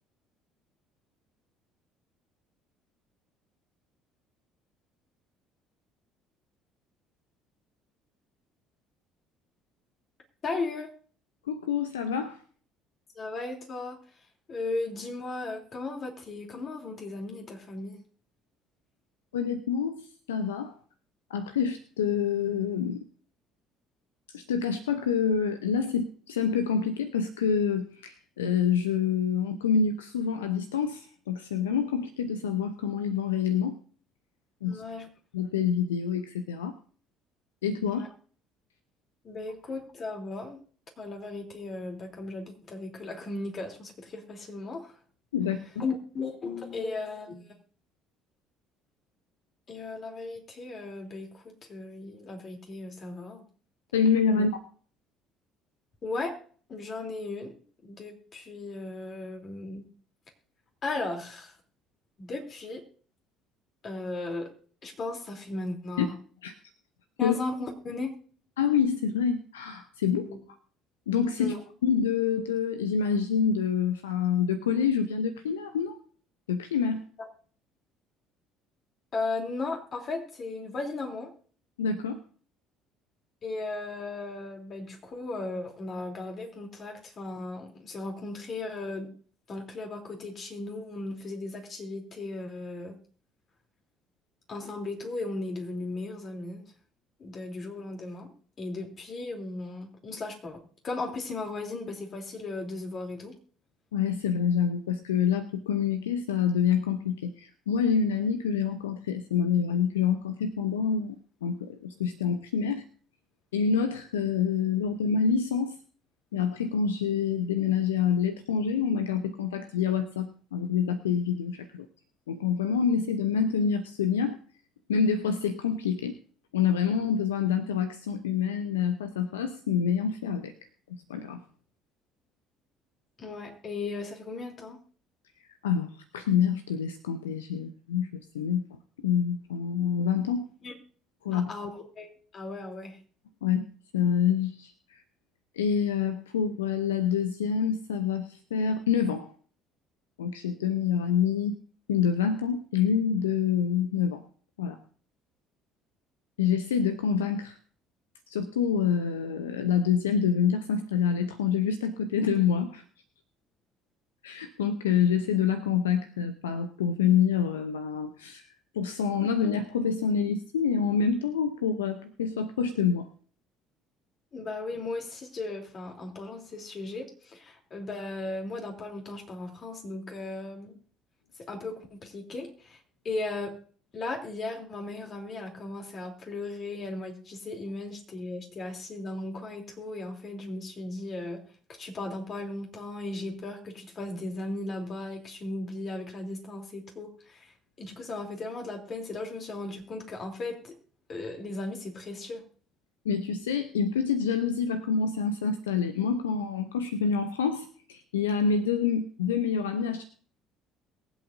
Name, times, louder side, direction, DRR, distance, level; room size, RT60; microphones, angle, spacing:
voice 1, 10.4-10.9 13.1-14.0 14.5-18.0 34.7-35.1 37.9-38.1 39.2-40.6 41.0-45.0 45.8-47.5 49.7-53.4 54.3-54.5 56.0-56.4 56.7-59.9 60.8-61.6 62.2-62.8 63.8-64.5 64.8-66.2 67.2-68.1 70.2-70.4 71.4-71.6 77.2-77.3 79.1-81.3 83.4-89.2 89.5-93.0 94.5-96.7 97.2-98.3 98.6-103.3 133.2-134.8 140.6-140.7 141.3-143.0 174.3-180.8 181.4-182.8 183.0-183.6 183.9-191.4 191.8-200.8 201.1-202.4, left 2 dB, 45° left, 2 dB, 3.2 m, -36 dB
voice 2, 11.4-12.4 19.3-20.8 21.3-23.0 24.3-33.7 34.6-34.8 35.3-36.7 37.6-38.0 45.3-45.8 53.9-54.6 66.0-66.1 66.4-66.5 67.2-67.4 68.6-70.3 71.1-71.5 71.8-76.0 76.5-77.0 81.8-82.2 103.9-111.2 111.4-112.8 113.5-115.8 116.3-121.7 122.3-124.4 124.9-126.1 126.5-130.5 131.1-131.4 135.6-138.1 138.3-140.5 141.2-141.5 143.4-143.6 143.9-145.0 145.6-149.3 150.2-151.5 151.9-154.2 154.6-154.8 156.4-157.6 158.3-162.8 164.2-168.4 168.7-173.1 203.0-210.0, left 7 dB, 85° left, 9 dB, 0.7 m, -27 dB
22.5 x 8.1 x 2.7 m, 0.43 s
hypercardioid pair, 60°, 0 cm